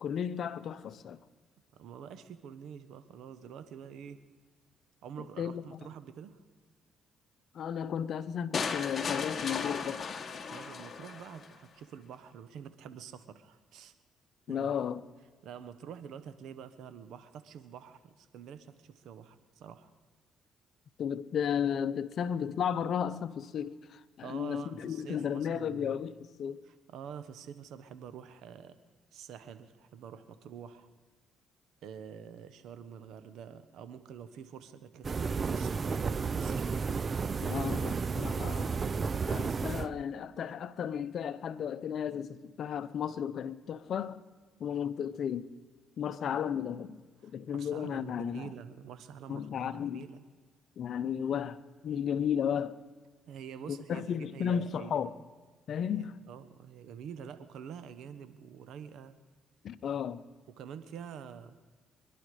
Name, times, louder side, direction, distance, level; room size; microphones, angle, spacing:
voice 1, 0.0-1.2 5.4-5.8 7.5-10.3 14.5-15.0 21.0-26.6 37.4-39.0 39.2-44.2 44.6-45.5 46.0-48.5 49.3-50.1 50.8-52.8 53.7-55.1 55.7-56.2 59.6-60.2, left 8 dB, 65° left, 0.8 m, -34 dB
voice 2, 1.7-4.2 5.0-6.4 10.5-13.9 14.5-14.7 15.4-19.9 24.2-26.0 26.7-28.8 29.1-30.9 31.8-36.7 47.2-50.2 53.3-55.1 55.9-59.1 60.6-61.6, right 8 dB, 75° right, 1.1 m, -47 dB
sound 1, 8.5-11.5, left 5 dB, 45° left, 1.3 m, -36 dB
sound 2, 35.0-40.0, right 5 dB, 40° right, 0.5 m, -32 dB
25.5 x 11.5 x 5.0 m
supercardioid pair, 70°, 0 cm